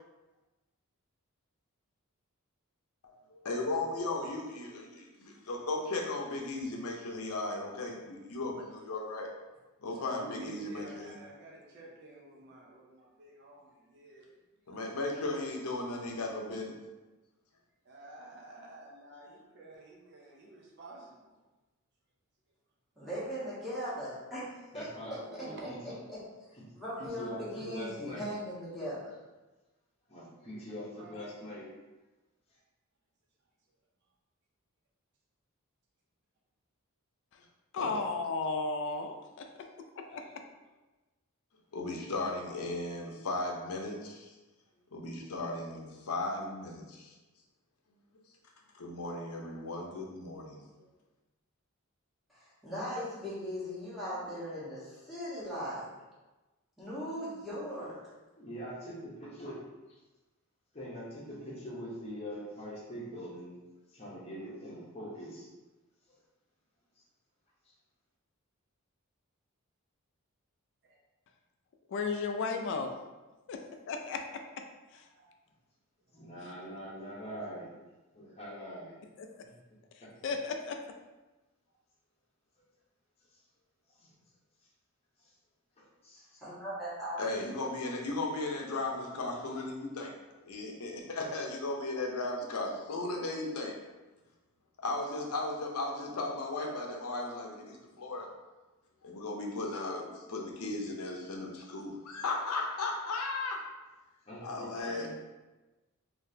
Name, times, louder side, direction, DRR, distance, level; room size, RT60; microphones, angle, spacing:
voice 1, 3.0-9.3 9.8-11.2 14.7-16.8 37.7-38.0 41.7-44.3 44.9-47.1 48.7-50.6 87.2-90.1 90.4-93.7 94.8-98.3 99.0-103.6 104.4-105.1, left 2 dB, 85° left, 0 dB, 0.7 m, -36 dB
voice 2, 10.2-14.3 17.8-21.4 25.0-25.8 30.5-30.7 31.0-31.3 39.4-39.5 40.1-40.5 70.8-71.0 72.7-72.8 74.7-75.3, right 2 dB, 50° right, -2 dB, 0.6 m, -50 dB
voice 3, 23.0-25.7 26.1-26.2 26.7-29.1 52.3-55.9 56.8-57.9 86.4-87.5, equal, ahead, -11 dB, 1.1 m, -39 dB
voice 4, 24.7-25.2 25.4-25.8 27.0-28.2 30.1-31.7 58.4-58.9 59.3-59.6 59.9-60.0 60.7-63.6 63.9-65.5 76.1-77.7 78.1-78.9 80.0-80.1 84.0-84.1 85.2-85.3 86.0-86.4 104.3-105.1, equal, 30° left, -6 dB, 0.9 m, -43 dB
voice 5, 37.7-39.5 40.0-40.2 71.9-73.0 73.5-74.4 74.9-75.1 79.2-79.3 80.2-80.8, left 4 dB, 55° left, 4 dB, 0.3 m, -34 dB
3.8 x 2.7 x 2.7 m, 1.1 s
head